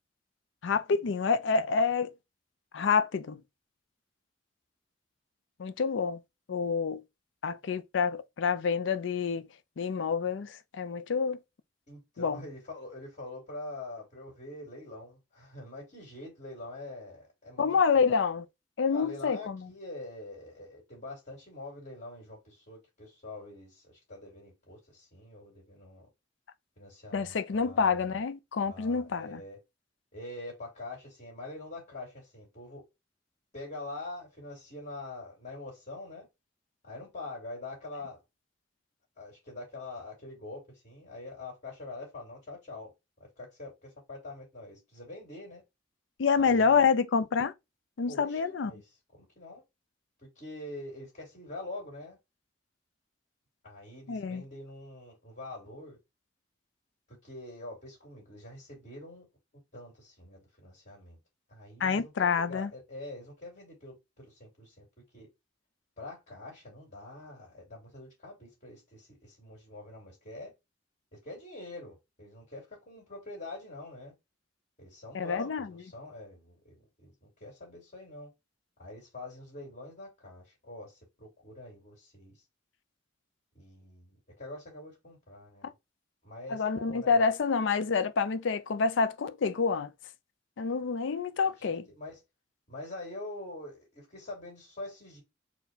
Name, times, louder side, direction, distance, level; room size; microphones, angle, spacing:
voice 1, 0.6-2.1 2.7-3.4 5.6-6.2 6.5-7.0 7.4-9.5 9.8-11.4 12.2-12.4 17.6-18.5 18.8-19.7 27.1-29.4 46.2-47.5 48.0-48.7 54.1-54.4 61.8-62.7 75.1-75.7 86.5-89.9 90.6-91.9, left 5 dB, 75° left, 0.4 m, -27 dB
voice 2, 11.9-18.0 18.9-26.1 26.8-28.2 28.6-29.6 30.1-32.8 33.5-36.3 36.8-38.2 39.2-42.9 43.2-45.6 46.4-46.9 48.1-49.6 50.4-52.2 53.6-56.0 57.1-59.3 59.7-61.2 61.5-62.1 62.4-64.8 65.1-65.3 66.0-70.5 71.1-74.1 74.8-78.3 78.8-82.4 83.5-85.7 86.2-87.3 91.6-92.2 92.7-95.2, left 2 dB, 45° left, 2.2 m, -45 dB
4.4 x 2.2 x 3.8 m
head